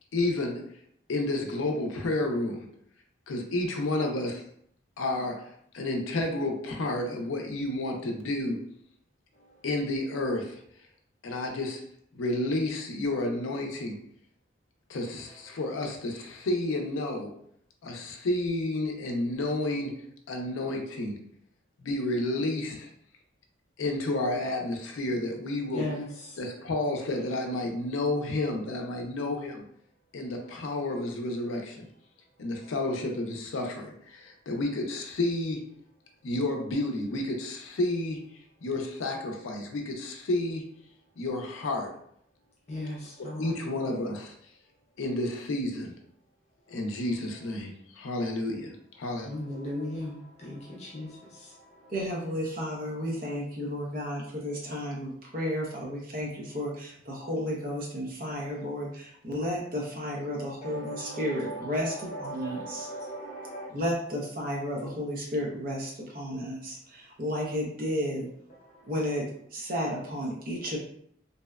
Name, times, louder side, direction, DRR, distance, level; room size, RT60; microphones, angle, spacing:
voice 1, 0.1-0.7 1.1-2.7 3.3-4.4 5.0-8.7 9.6-10.6 11.2-11.8 12.1-14.0 14.9-17.4 17.8-21.2 21.8-22.9 23.8-25.8 26.4-29.6 30.1-31.9 32.4-35.7 36.2-38.2 38.6-40.7 41.2-41.9 43.2-44.3 45.0-45.9 46.7-49.3, left 2 dB, 90° left, 3 dB, 0.5 m, -31 dB
voice 2, 25.7-26.4 30.4-30.8 32.6-32.7 42.7-43.6 46.7-46.9 49.3-51.9 52.9-53.0 60.6-63.8 68.5-68.9, left 1 dB, 35° left, -4 dB, 0.5 m, -39 dB
voice 3, 51.9-62.9 63.7-68.3 68.9-69.3 69.5-70.8, equal, 45° right, -2 dB, 0.6 m, -32 dB
2.6 x 2.1 x 2.3 m, 0.66 s
head